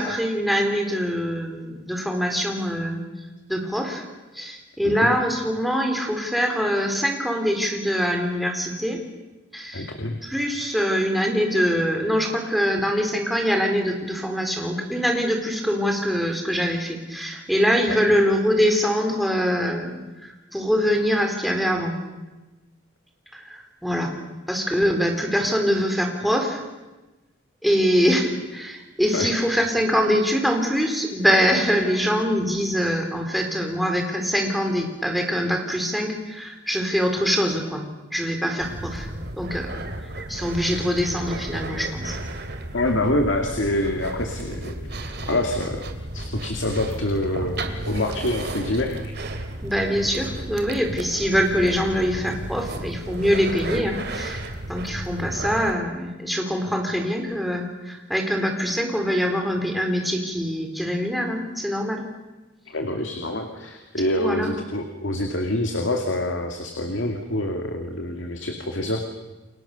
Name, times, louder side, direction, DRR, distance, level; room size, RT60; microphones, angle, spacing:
voice 1, 0.0-3.0 3.5-4.1 4.3-9.0 9.5-9.9 10.2-22.0 23.3-24.1 24.5-26.6 27.6-37.8 38.1-39.1 39.3-39.7 40.3-42.2 49.6-54.4 54.7-62.0 64.2-64.5, equal, ahead, 2 dB, 4.1 m, -23 dB
voice 2, 9.7-10.2 17.9-18.0 29.1-29.3 42.7-47.6 47.9-49.1 62.7-69.0, left 1 dB, 70° left, 4 dB, 2.3 m, -26 dB
sound 1, 38.6-55.7, right 1 dB, 55° right, 2.5 m, -33 dB
30.0 x 23.5 x 6.9 m, 1.1 s
head